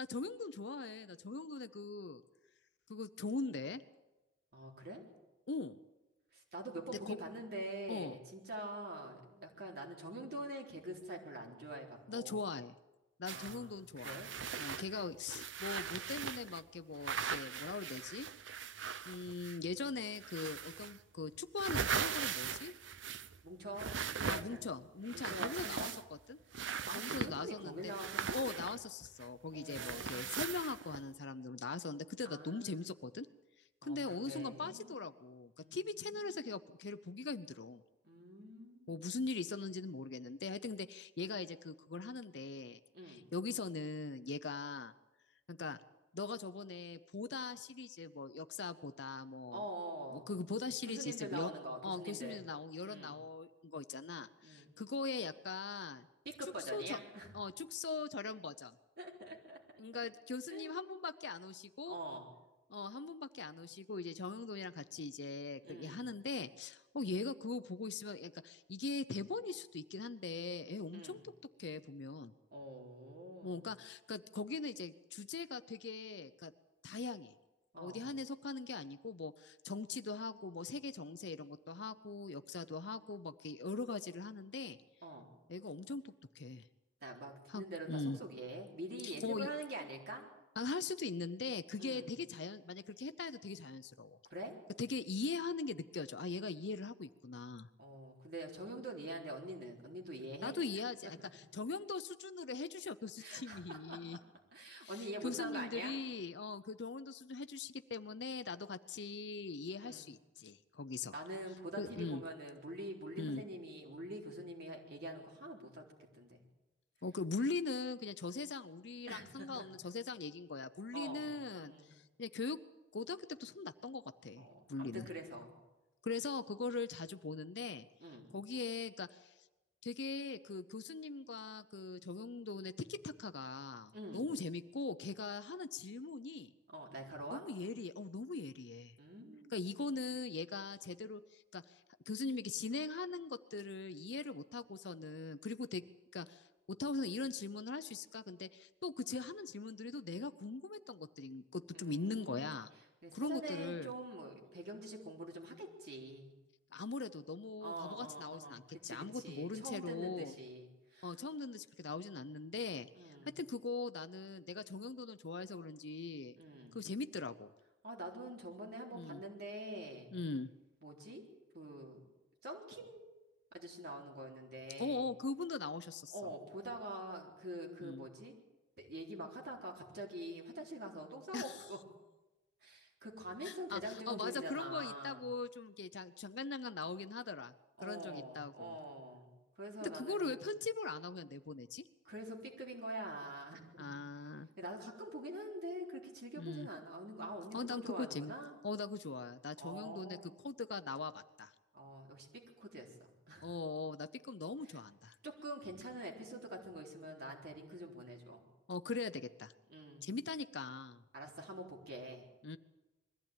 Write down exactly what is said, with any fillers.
아, 정형돈 좋아해. 나 정형돈의 그, 그거 좋은데? 아, 그래? 어. 나도 몇 번 근데 보긴 거, 봤는데, 어. 진짜 약간 나는 정형돈의 개그 스타일 별로 안 나 좋아해갖고. 좋아해. 난 정형돈 좋아. 그래? 어, 걔가, 뭐, 뭐 때문에 막, 이렇게 뭐, 이렇게 뭐라 그래야 되지? 음, 예전에 그, 어떤, 그, 축구하는 프로그램 뭐지? 뭉쳐. 아, 뭉쳐. 뭉쳐. 거기서 나왔었거든? 아, 거기서 그래? 그게 거기 나왔었는데, 어, 나왔었어? 나왔었었어. 거기 이제 뭐, 이렇게 어, 설명하고 하는 사람들 나왔었는데, 그때 나 너무 아, 재밌었거든? 근데 어, 어느 순간 그래. 빠지더라고. 그러니까 티비 채널에서 걔가, 걔를 보기가 힘들어. 음, 뭐 무슨 일이 있었는지는 모르겠는데, 하여튼 근데 얘가 이제 그, 그걸 하는데, 응, 여기서는 얘가, 그러니까, 너가 저번에 보다 시리즈, 뭐, 역사 보다, 어, 뭐, 뭐, 그, 그 어. 보다 시리즈 있어. 교수님들 뭐, 나오는 여, 거, 어, 교수님들 교수님들. 나온, 여러 응, 나온 거 있잖아. 응. 그거에 약간, B급 축소 저, 버전이야? 어, 축소 저렴 버전. 그러니까 교수님 한 분밖에 안 오시고, 어, 어, 한 분밖에 안 오시고, 이제 정영돈이랑 같이 이제 그렇게 응, 하는데, 어, 얘가 그거 보고 있으면, 그러니까 이게 대본일 수도 있긴 한데, 애 엄청 응, 똑똑해, 보면. 어, 어. 그러니까, 그러니까 거기는 이제 주제가 되게, 그러니까 다양해. 어디 한에 어, 속하는 게 아니고, 뭐, 정치도 하고, 뭐, 세계 정세 이런 것도 하고, 역사도 하고, 막, 이렇게 여러 가지를 하는데, 어. 애가 엄청 똑똑해. 나 막 하, 듣는 대로 다 음. 속속이해. 미리 어, 예습을 하는 게 아닐까? 아, 할 수도 있는데 그게 되게 응, 자연, 만약 그렇게 했다 해도 되게 자연스러워. 그래? 그러니까 되게 이해하는 게 느껴져. 아, 얘가 이해를 하고 있구나. 어, 근데 정형돈 이해하는데 언니는? 언니도 나도 이해해? 이해하지. 아, 그러니까 정형도 수준으로 해주셔, 교수님이. 언니 이해 못하는 거 아니야? 교수님들이, 어, 그 정형도 수준 해주시기 때문에 나도 같이 이해할 수 응. 있지. 거기서. 나는 보다 그, 티비 음, 보면은 물리, 물리 음. 선생님이, 물리 교수님이 하- 얘기하는 거 하나 못 알아듣겠던데. 어, 그 물리는 그냥 저 세상, 우리랑 상관없는 저 세상 얘기인 거야. 어, 물리는 음, 그냥 교육, 고등학교 때부터 손 났던 것 같아. 어. 아무튼 물리는. 그래서, 그래서 그거를 자주 보는데 응, 거기에 그러니까 되게 그 교수님과 그 정용돈의 티키타카가 너무 응, 재밌고 걔가 하는 질문이 어, 너무 날카로워? 예리해. 어, 너무 예리해. 음, 그러니까 이거는 얘가 제대로 그러니까 교수님이 이렇게 진행하는 것들을 이해를 못하고서는 그리고 되게 그러니까 못하고서는 이런 질문을 할 수 있을까? 근데 또 그 제 하는 질문들이 또 내가 궁금했던 것들인 것도 좀 있는 음. 거야. 근데 그런 수자는 것들을 좀 배경 지식 공부를 좀 하겠지. 아무래도 어, 너무 바보같이 어, 나오진 어. 않겠지. 그치, 아무것도 그치. 모른 처음 듣는 채로 듯이. 어, 처음 듣는 듯이 그렇게 나오진 않는데 하여튼 음, 그거 나는 내가 정영돈을 좋아해서 그런지 그거 음. 재밌더라고. 아, 나도 저번에 한번 음, 봤는데, 음. 뭐지? 그, 썬킴 아저씨 나오는 어, 어, 거였는데, 그분도 나오셨었어. 어, 보다가 그, 그 음. 뭐지? 얘기 막 하다가 갑자기 화장실 가서 똥 싸고, 그 과민성 아, 어, 맞아. 그런 거 대장증후군이잖아. 있다고 좀 이렇게 잠, 잠깐잠깐 나오긴 하더라. 어, 그런 적 있다고. 어. 그래서 근데 그거를 왜 나는, 편집을 안 하고 그냥 내보내지? 그래서 B급인 거야. 아, 나도 가끔 보긴 하는데, 그렇게 즐겨보진 음. 않아. 아, 아, 언니 어, 그걸 난 그거 재밌, 좋아하는구나? 어, 나 그거 좋아요. 나 정영돈의 그 어, 코드가 나와 맞다. 어, 역시 B급 코드였어. 어, 어, 나 삐끔 너무 좋아한다. 조금 괜찮은 에피소드 같은 거 있으면 나한테 링크 좀 보내줘. 어, 그래야 되겠다. 응, 재밌다니까. 알았어. 한번 볼게. 음.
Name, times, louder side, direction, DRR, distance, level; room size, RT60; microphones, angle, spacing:
voice 1, 0.0-2.2 2.9-3.8 5.5-5.8 7.1-7.2 7.9-8.2 12.1-12.8 13.2-14.2 14.6-18.3 19.1-22.7 24.3-25.9 26.3-26.4 26.9-27.9 28.3-33.3 33.8-37.8 38.9-42.8 43.1-44.9 45.5-45.8 46.1-49.6 50.1-51.5 51.8-56.1 56.6-57.0 57.3-58.7 59.8-62.0 62.7-71.2 71.6-72.3 73.4-76.5 76.8-77.3 77.8-84.8 85.5-86.7 87.5-88.2 89.0-89.5 90.6-94.2 94.8-97.7 100.4-104.2 104.8-111.1 111.8-112.2 113.2-113.4 117.0-122.6 122.9-125.1 126.0-127.9 128.3-129.3 129.8-136.5 137.3-138.9 139.5-141.8 142.1-145.8 146.1-152.7 153.1-153.9 156.7-160.3 161.0-166.4 166.7-167.5 168.9-169.2 170.1-170.5 174.8-176.2 177.8-178.1 181.3-181.5 183.4-187.5 187.8-188.8 189.8-191.8 193.8-194.5 196.4-196.7 197.5-198.3 198.6-201.5 203.4-205.1 208.7-209.5 210.0-211.0 212.4-212.6, left 4 dB, 65° left, 12 dB, 0.7 m, -41 dB
voice 2, 4.5-5.0 6.3-12.5 13.3-13.7 14.0-14.3 23.4-24.8 25.1-25.9 26.8-28.5 29.5-30.4 32.2-32.9 33.8-35.0 35.6-36.5 38.0-39.1 42.9-43.2 49.5-50.3 50.8-52.4 52.8-53.1 54.4-54.7 56.3-57.3 59.0-60.1 60.5-60.7 61.9-62.3 65.6-66.0 70.9-71.2 72.5-73.7 77.7-78.1 85.0-85.3 87.0-90.3 91.8-92.1 94.3-94.5 97.8-101.1 103.2-104.2 104.5-106.0 109.8-110.1 111.1-115.9 116.1-116.4 119.1-119.7 120.9-122.0 124.4-125.6 128.0-128.3 133.9-134.3 136.7-137.4 139.0-140.1 151.7-152.6 153.0-156.4 157.6-161.1 162.9-163.3 166.4-166.8 167.8-170.1 170.8-171.2 171.5-172.0 172.4-173.0 173.5-175.1 176.1-178.4 178.8-181.8 182.6-185.2 187.8-189.3 189.6-190.5 192.0-193.9 194.6-198.6 199.6-200.3 201.7-202.3 202.6-203.5 204.7-204.8 205.2-208.4 209.7-210.1 211.1-212.3, right 1 dB, 55° right, 1 dB, 3.9 m, -46 dB
sound 1, 13.3-13.6 14.0-16.6 17.0-19.7 20.1-21.0 21.4-23.4 23.8-24.7 25.1-26.2 26.5-27.4 27.9-29.3 29.7-31.0, right 6 dB, 80° right, 0.7 m, -40 dB
22.0 x 15.0 x 9.0 m, 1.0 s
head